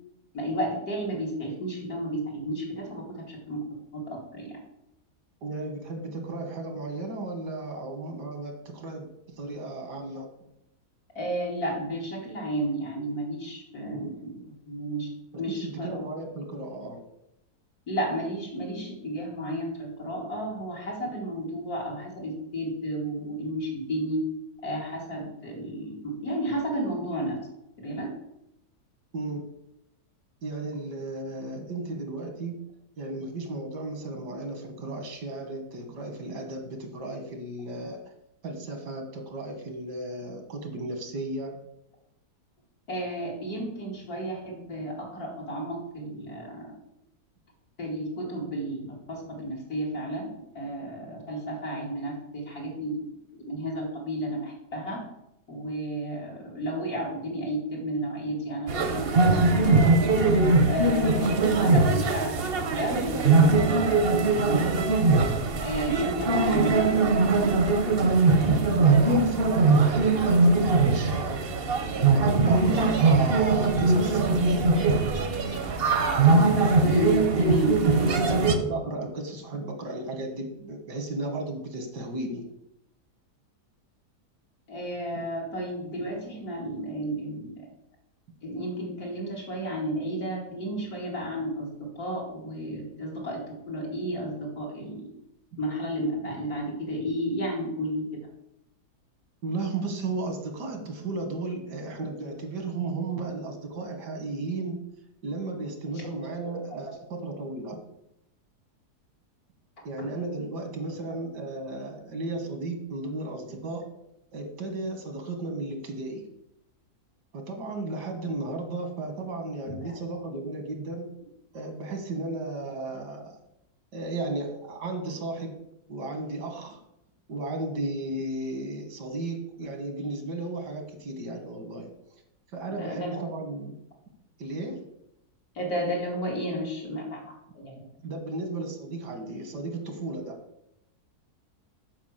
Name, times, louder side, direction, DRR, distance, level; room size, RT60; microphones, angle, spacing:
voice 1, 0.3-3.6 3.9-4.6 11.1-14.4 14.6-15.1 15.4-16.0 17.9-24.2 24.6-27.4 27.8-28.1 42.9-46.7 47.8-53.0 53.3-55.0 55.5-60.2 60.7-65.1 65.6-66.7 76.8-78.3 84.7-87.6 88.4-91.7 92.0-95.1 95.6-98.0 105.9-106.1 110.2-110.3 119.6-120.0 132.8-133.2 135.5-137.2 137.5-137.8, right 1 dB, 60° left, -2 dB, 3.0 m, -32 dB
voice 2, 5.4-9.1 9.4-10.3 13.9-14.1 15.3-17.0 29.1-29.5 30.4-32.6 33.0-38.0 38.4-41.6 66.2-66.3 68.8-71.5 71.8-74.3 77.8-82.5 99.4-104.8 105.2-107.8 109.8-113.9 114.3-116.2 117.3-121.1 121.5-123.4 123.9-125.5 125.9-126.8 127.3-131.9 132.5-133.7 134.4-134.8 138.0-140.4, right 2 dB, 90° right, 4 dB, 2.2 m, -34 dB
sound 1, 58.7-78.6, right 3 dB, 45° right, 1.0 m, -21 dB
7.2 x 5.9 x 7.3 m, 0.82 s
omnidirectional pair, 1.8 m